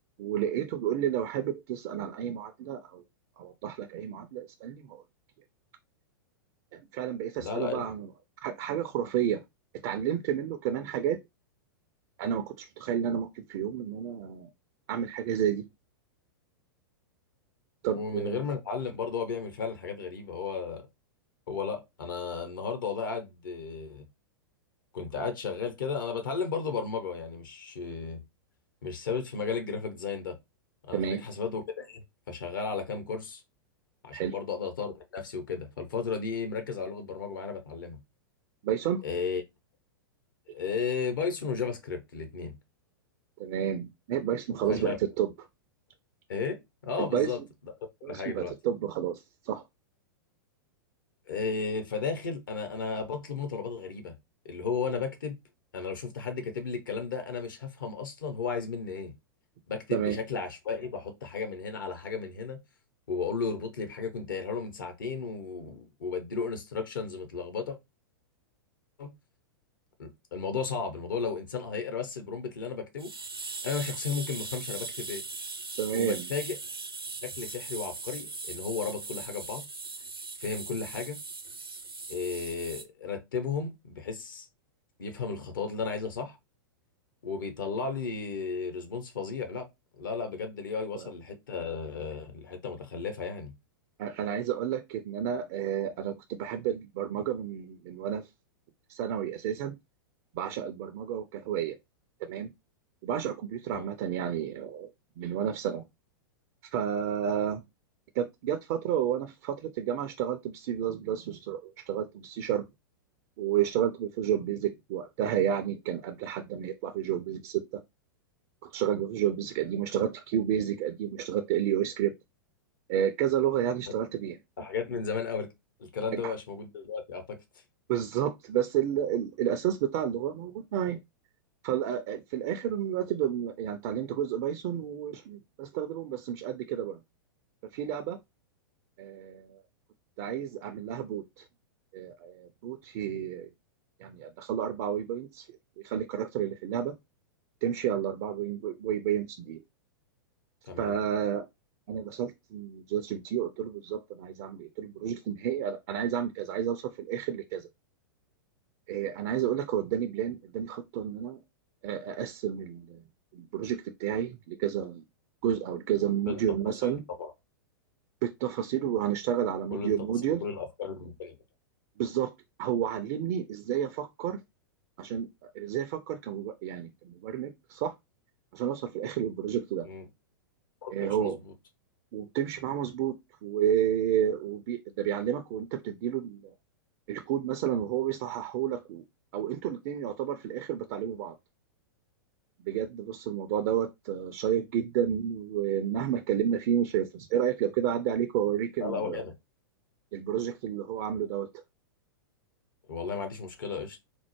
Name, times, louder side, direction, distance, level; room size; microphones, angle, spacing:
voice 1, 0.2-3.0 3.4-5.0 6.7-8.1 8.4-9.4 9.8-11.2 12.2-14.5 14.9-15.7 17.8-18.4 30.9-31.2 34.1-34.3 38.6-39.0 43.4-45.3 47.0-47.4 48.0-49.6 59.9-60.2 73.8-73.9 75.8-76.3 90.9-91.1 94.0-98.3 98.9-99.8 100.3-101.8 102.2-102.5 103.0-104.9 105.2-105.8 106.7-107.6 108.1-112.6 113.4-117.8 118.6-122.1 122.9-124.4 126.1-126.3 127.9-131.0 131.6-137.0 137.7-138.2 139.0-139.6 140.2-141.4 141.9-143.5 144.0-145.5 145.8-146.9 147.6-149.6 150.8-151.5 151.9-157.7 158.9-161.4 161.8-163.0 163.3-165.0 165.4-167.0 168.2-170.4 172.0-172.3 172.6-174.4 175.0-175.3 175.5-177.9 178.5-179.9 180.9-181.4 182.1-183.2 183.4-186.5 187.1-189.0 189.3-191.3 192.6-199.2 200.1-201.5, right 10 dB, 40° right, 0.4 m, -31 dB
voice 2, 7.4-7.9 17.9-20.8 21.5-24.1 24.9-28.2 28.8-30.4 30.9-32.0 32.3-33.4 34.0-38.0 39.0-39.4 40.5-42.5 44.7-45.0 46.3-47.4 48.0-48.5 51.3-54.1 54.4-55.4 55.7-59.1 59.7-62.6 63.1-67.8 69.0-69.1 70.0-73.1 73.6-75.2 75.9-76.6 77.3-79.6 80.4-81.2 82.1-84.5 85.0-86.4 87.2-89.7 90.0-93.5 103.7-103.8 124.6-125.5 125.8-127.4 150.7-150.9 166.3-166.4 166.8-167.3 169.7-169.9 170.4-171.4 179.8-180.0 180.8-181.5 198.8-199.3 202.9-204.0, left 5 dB, 60° left, 0.8 m, -34 dB
sound 1, 73.0-82.8, right 3 dB, 85° right, 0.7 m, -40 dB
4.3 x 2.0 x 3.0 m
figure-of-eight pair, 100°, 12 cm